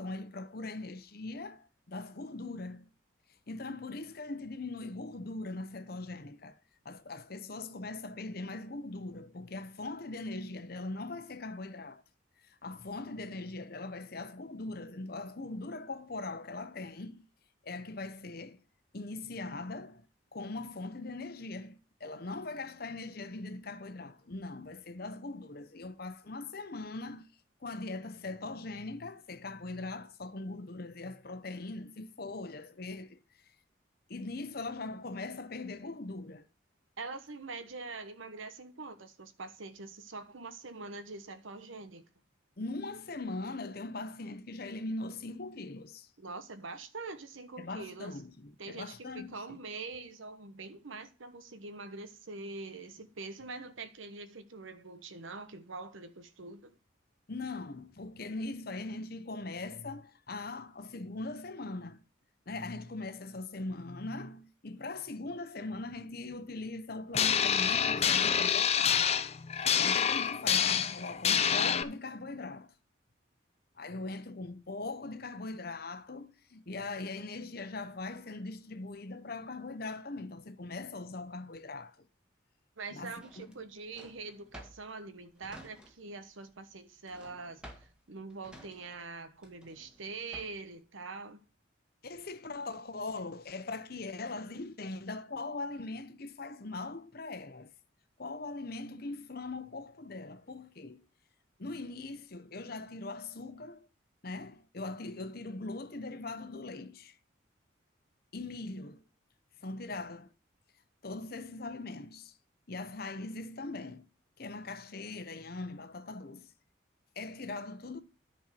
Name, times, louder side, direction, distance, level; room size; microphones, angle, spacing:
voice 1, 0.0-2.9 3.5-6.6 6.8-12.0 12.5-17.3 17.6-18.6 18.9-20.0 20.3-27.3 27.6-33.2 34.1-36.5 42.6-46.1 47.6-49.6 57.3-62.0 62.5-69.1 69.8-72.7 73.8-82.0 82.9-83.2 92.0-97.7 98.2-101.0 101.6-103.9 104.2-107.2 108.3-109.0 109.6-110.3 111.0-112.3 112.7-114.1 114.4-116.5 117.2-118.0, left 3 dB, 50° left, 0.9 m, -41 dB
voice 2, 37.0-42.1 46.2-48.2 48.6-56.8 82.8-91.4, right 3 dB, 75° right, 1.1 m, -44 dB
sound 1, 67.1-71.8, left 8 dB, 30° left, 0.5 m, -27 dB
Drawer open or close, 83.1-86.2 86.5-90.8, equal, 5° right, 1.7 m, -53 dB
10.5 x 4.5 x 7.7 m
head